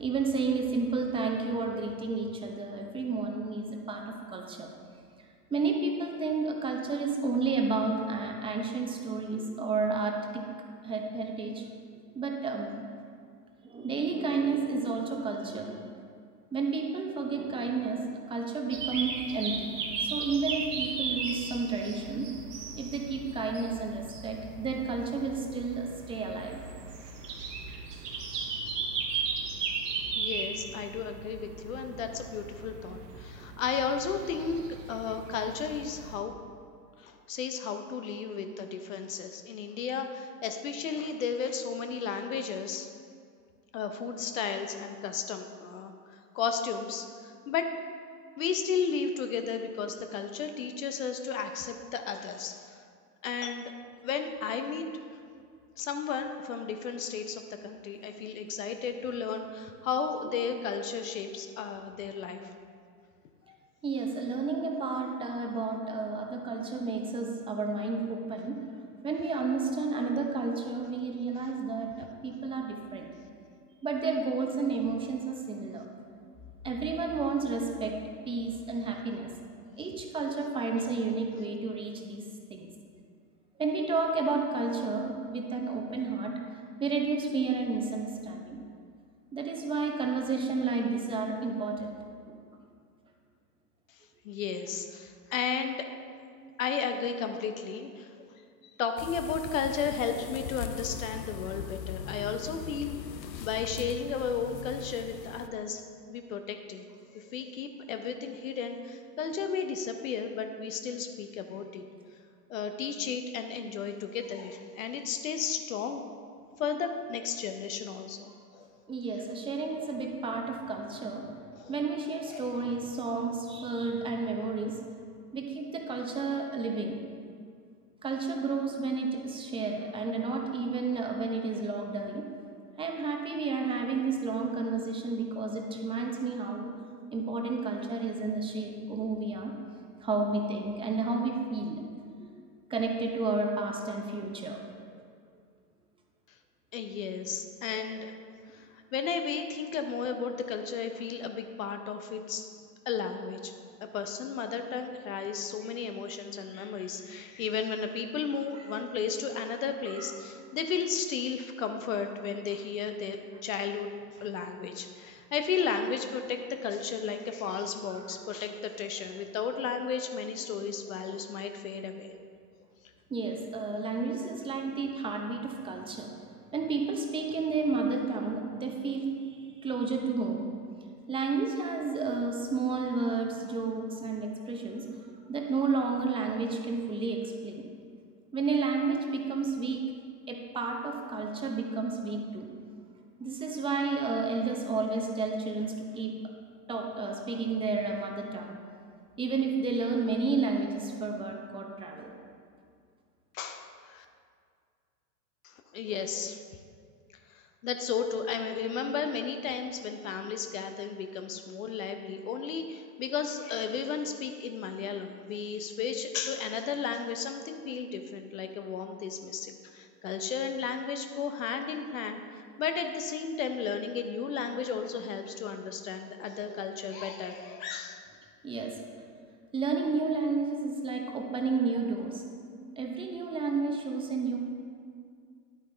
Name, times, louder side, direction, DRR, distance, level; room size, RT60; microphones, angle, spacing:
voice 1, 0.0-4.7 5.5-10.4 10.8-11.6 12.1-12.7 13.6-15.8 16.5-19.7 20.0-22.3 22.7-26.6 63.8-68.6 69.0-73.1 73.8-75.9 76.6-78.0 78.3-79.3 79.8-82.2 82.5-82.7 83.6-88.6 89.3-92.0 92.3-92.4 118.9-121.3 121.7-124.8 125.3-127.0 128.0-132.2 132.8-136.7 137.1-139.5 140.0-141.8 142.2-142.3 142.7-144.6 158.5-158.6 159.9-160.0 167.9-168.0 173.1-176.1 176.5-180.5 181.1-184.8 185.3-187.6 188.3-189.8 190.3-192.5 193.2-196.1 196.7-198.6 199.2-202.1 228.4-228.7 229.5-232.2 232.8-234.4, right 4 dB, 10° right, 2 dB, 0.9 m, -31 dB
sound 1, 18.7-36.2, right 5 dB, 70° right, 1.5 m, -37 dB
voice 2, 30.2-34.6 34.9-36.4 37.0-42.9 43.7-47.8 48.4-52.8 53.2-53.7 54.0-54.9 55.8-62.5 63.5-63.6 80.1-80.2 94.2-95.9 96.6-98.2 98.6-105.8 106.1-106.8 107.1-111.8 112.5-116.0 116.6-118.7 121.5-121.7 122.3-122.5 146.7-148.2 148.5-152.5 152.9-153.5 153.8-163.9 164.2-172.2 203.3-204.1 205.4-206.4 207.3-228.1, left 6 dB, 55° left, 7 dB, 0.8 m, -34 dB
sound 2, 99.0-105.5, left 8 dB, 85° left, 0.6 m, -40 dB
10.5 x 9.1 x 3.4 m, 2.2 s
hypercardioid pair, 110°, 49 cm